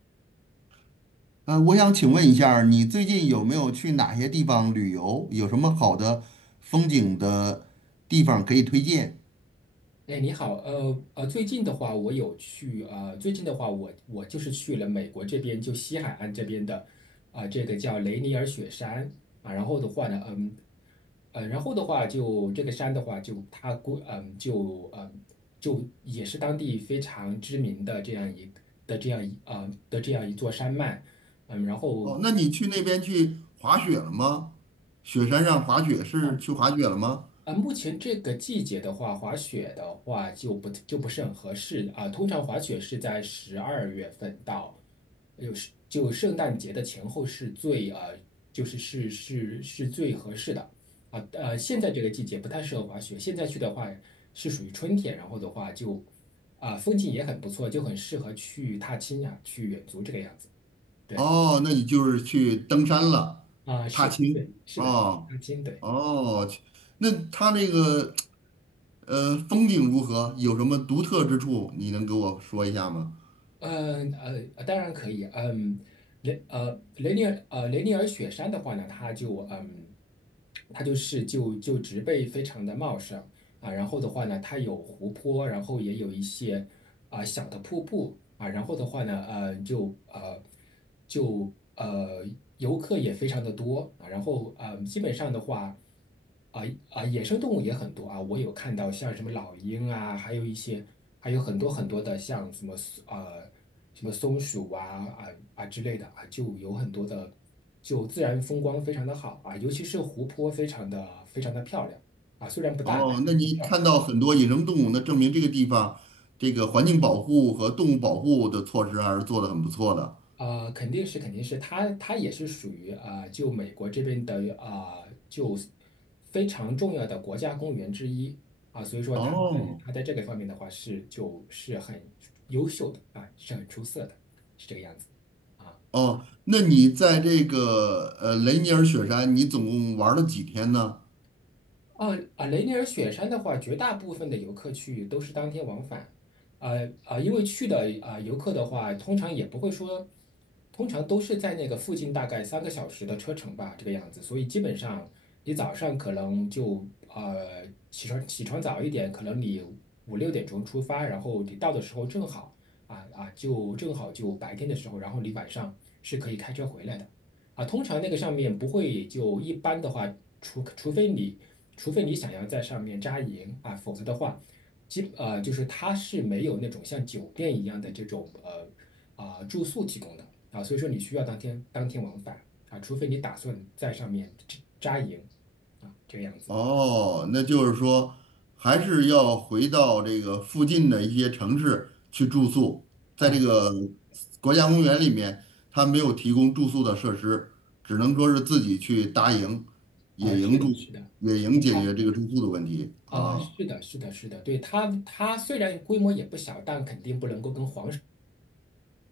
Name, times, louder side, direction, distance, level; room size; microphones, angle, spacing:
voice 1, 1.5-6.2 6.7-7.6 8.1-9.2 32.1-34.5 35.1-37.2 61.2-63.4 63.9-64.4 64.8-65.2 65.8-66.6 67.0-68.1 69.1-73.2 112.9-116.0 116.4-120.1 129.2-129.8 135.9-141.0 186.5-188.2 188.6-192.8 193.2-194.0 194.4-195.4 195.7-197.5 197.9-199.7 200.2-200.7 201.2-203.5, right 3 dB, 35° right, 0.3 m, -23 dB
voice 2, 10.1-16.9 17.3-19.2 19.4-20.6 21.3-25.2 25.6-28.5 28.9-31.1 31.5-32.2 36.2-36.4 37.5-44.8 45.4-48.2 48.5-50.7 51.1-56.0 56.6-60.4 61.1-61.3 63.7-65.0 65.3-65.8 73.6-79.9 80.7-83.3 83.6-86.7 87.1-90.4 91.1-91.5 91.8-95.8 96.5-100.9 101.2-103.5 104.0-107.3 107.8-112.0 112.4-113.8 120.4-125.7 126.3-128.4 128.7-132.1 132.5-134.1 134.7-135.0 135.6-135.8 142.0-146.1 146.6-150.1 150.8-155.1 155.5-159.8 160.1-162.5 162.9-165.7 166.0-167.1 167.6-170.2 170.4-171.4 171.8-174.4 174.9-178.7 179.2-182.4 182.7-185.3 185.8-186.5 193.2-193.4 200.2-201.0 201.5-201.9 203.1-208.0, left 2 dB, 30° left, 0.8 m, -31 dB
4.6 x 2.1 x 2.8 m
head